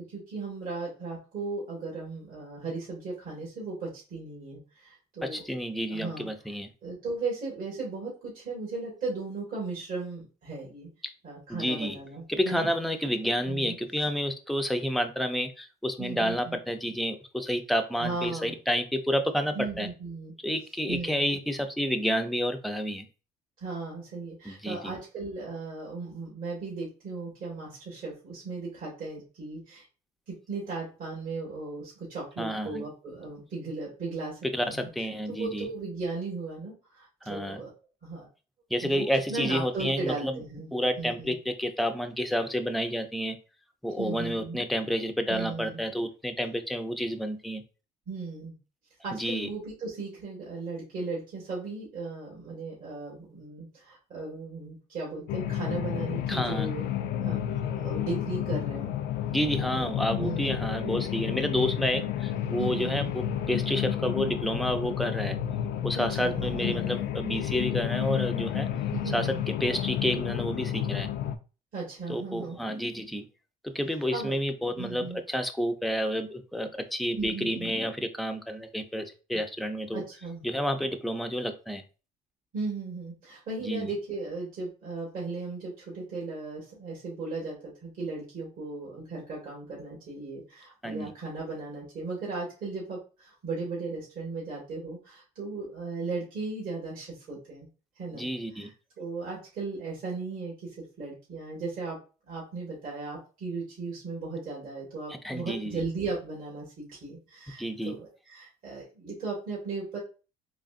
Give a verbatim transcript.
क्योंकि हम रा रात को अगर हम अ, हरी सब्जियाँ खाने से वो पचती नहीं है। तो पचती नहीं, जी, जी, आपकी हाँ, बात सही है। अ, तो वैसे वैसे बहुत कुछ है, मुझे लगता है दोनों का मिश्रण है ये अ, जी, खाना जी। बनाना क्योंकि कि खाना बनाना एक विज्ञान भी है, हुँ। क्योंकि हमें उसको सही मात्रा में उसमें हुँ, डालना हुँ। पड़ता है चीज़ें, उसको सही तापमान पे, हाँ। सही टाइम पे पूरा पकाना हुँ, पड़ता है। हुँ, हुँ। तो एक एक है, हुँ। एक हिसाब से ये विज्ञान भी है और कला भी है। हाँ, सही है। अ, जी, जी। आजकल अ, उम, मैं भी देखती हूँ क्या मास्टर शेफ़ उसमें दिखाते हैं कि कितने तापमान में अ, उसको हाँ, चॉकलेट हाँ, को हाँ। आप अ, पिघला पिघला पिघला सकते हैं। सकते हैं, तो जी, वो जी। तो विज्ञान ही हुआ ना। तो हाँ। अ, हाँ, जैसे वो कई ऐसी कितना चीज़ें होती नाप-तोल हैं के डालते मतलब हैं। पूरा हुँ। टेम्परेचर के तापमान के हिसाब से बनाई जाती हैं। वो हुँ, ओवन हुँ, में हुँ। उतने टेम्परेचर पे डालना हुँ। पड़ता है, तो उतने टेम्परेचर में वो चीज़ बनती हैं। हुँ। आजकल जी। वो भी तो सीख रहे हैं अ, लड़के-लड़कियाँ सभी अ, मने अ, उम, अ, क्या बोलते हैं खाना बनाने की जो हाँ। अ अ, डिग्री कर रहे हैं। जी, जी, हाँ, आप वो भी हुँ। हाँ, बहुत सही है। मेरा दोस्त ना एक, वो जो हुँ। है वो पेस्ट्री शेफ़ का वो डिप्लोमा वो कर रहा है। वो अच्छा। साथ-साथ में मेरे हुँ। मतलब बीसीए भी कर रहा है और जो है साथ-साथ के पेस्ट्री केक बनाना वो भी सीख रहा है। अच्छा, तो हाँ, हाँ। हाँ, जी, जी, जी। तो क्योंकि वो हाँ, इसमें भी बहुत हुँ, मतलब हुँ। अच्छा स्कोप है और अ, अच्छी हुँ, हुँ, बेकरी में हुँ। या फिर काम करना कहीं पे ऐसे रेस्टोरेंट में तो अच्छा। जो है वहाँ पे डिप्लोमा जो लगता है। हुँ, हुँ, हुँ। वही ना जी। देखिए अ, जब अ, पहले हम जब छोटे थे ल स ऐसे बोला जाता था कि लड़कियों को घर का काम करना चाहिए हाँ या जी। खाना बनाना चाहिए। मगर आजकल जब आप बड़े-बड़े रेस्टोरेंट में जाते हो तो अ, लड़के ही ज़्यादा शेफ़ होते हैं, है ना? जी, जी, जी। तो आजकल ऐसा नहीं है कि सिर्फ़ लड़कियाँ हैं। जैसे आप आपने बताया आपकी रुचि उसमें बहुत ज़्यादा है, तो आप जी, बहुत जी, जी। जल्दी आप बनाना सीख लिए। जी, जी। तो अ, ये तो अपने-अपने ऊपर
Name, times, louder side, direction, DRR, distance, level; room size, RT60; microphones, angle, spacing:
voice 1, 0.0-5.6 5.9-6.3 6.8-10.9 11.2-12.7 13.4-13.8 16.0-16.6 18.0-18.6 19.5-20.3 20.9-21.2 23.6-29.9 30.3-34.9 35.3-37.7 38.0-38.3 38.8-40.7 41.0-41.4 44.0-44.6 45.3-45.8 48.1-48.5 49.0-56.8 57.2-58.9 59.7-59.9 60.2-60.6 62.6-63.1 65.9-66.9 68.9-69.4 71.7-72.6 74.1-74.4 74.8-75.2 77.1-77.7 79.9-80.4 82.5-97.7 98.0-102.0 102.3-110.0, right 3 dB, 55° right, -5 dB, 2.1 m, -36 dB
voice 2, 5.2-6.7 11.5-12.0 12.3-19.9 20.4-23.1 24.5-25.0 32.4-32.8 34.5-35.7 37.3-37.6 38.7-40.4 40.7-43.4 43.8-47.6 49.1-49.5 56.3-56.7 59.3-63.0 63.5-65.4 65.8-68.7 69.1-69.3 69.6-71.1 72.1-73.2 73.6-80.0 80.4-81.8 83.6-83.9 90.8-91.1 98.1-98.7 105.2-105.8 107.6-108.0, equal, ahead, 5 dB, 0.5 m, -30 dB
sound 1, 55.3-71.4, left 11 dB, 75° left, 0.4 m, -31 dB
3.9 x 3.3 x 2.5 m, 0.34 s
cardioid pair, 110°, 17 cm